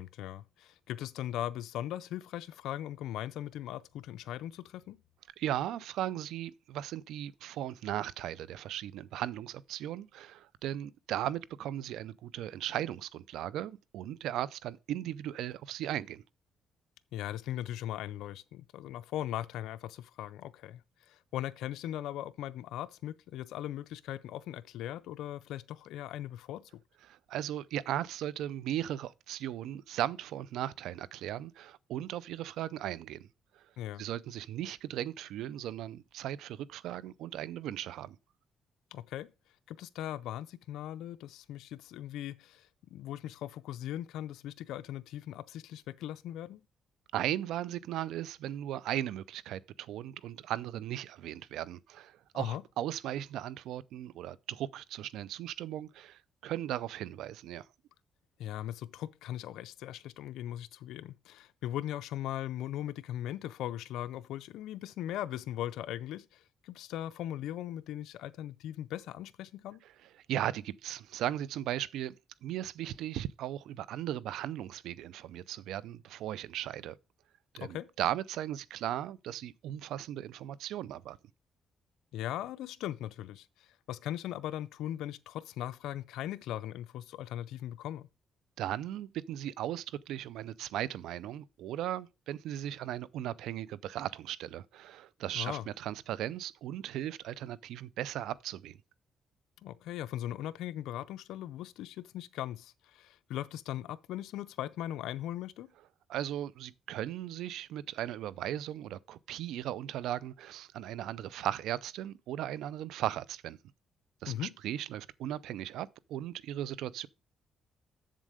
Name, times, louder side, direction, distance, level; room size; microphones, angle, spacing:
voice 1, 0.0-5.0 17.1-20.8 21.1-26.7 33.8-34.0 38.9-39.3 39.7-46.6 52.3-52.6 58.4-69.8 77.6-77.9 82.1-88.1 95.3-95.7 99.6-105.7 114.3-114.5, left 12 dB, 85° left, 0.5 m, -39 dB
voice 2, 5.4-16.2 27.1-33.3 33.6-33.7 34.0-38.2 47.1-57.6 70.3-72.1 72.4-77.0 77.5-81.2 88.6-98.8 106.1-113.6 114.2-117.1, right 12 dB, 85° right, 0.4 m, -37 dB
7.5 x 7.3 x 4.9 m
cardioid pair, 90°, 0 cm